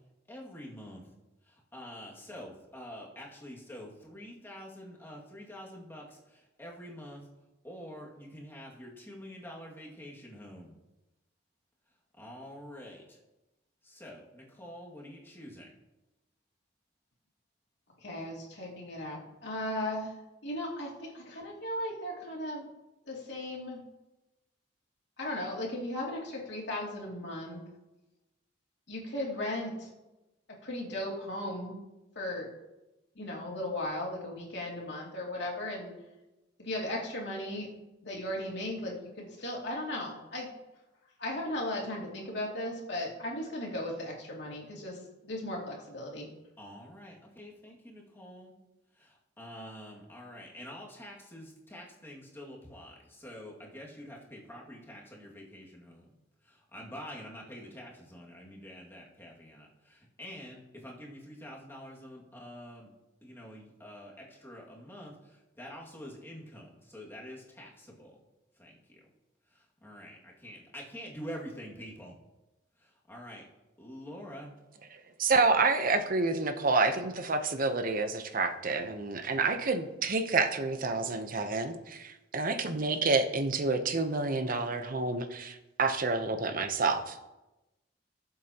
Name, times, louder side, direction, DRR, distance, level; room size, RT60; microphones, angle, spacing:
voice 1, 0.3-1.1 1.5-7.3 7.6-10.7 12.2-13.2 13.8-15.7 46.6-48.5 49.0-56.1 56.4-62.9 63.2-68.2 68.6-69.0 69.5-72.2 72.8-73.5 73.8-74.5, equal, 15° left, -3 dB, 2.2 m, -47 dB
voice 2, 18.0-20.1 20.4-22.7 23.1-23.8 25.2-27.6 28.9-29.9 30.6-31.8 32.1-32.5 33.2-35.9 36.6-37.7 38.0-40.5 41.2-46.3, left 1 dB, 65° left, -2 dB, 2.7 m, -36 dB
voice 3, 75.2-87.2, right 3 dB, 50° right, 8 dB, 0.9 m, -28 dB
19.0 x 7.6 x 3.0 m, 1.0 s
head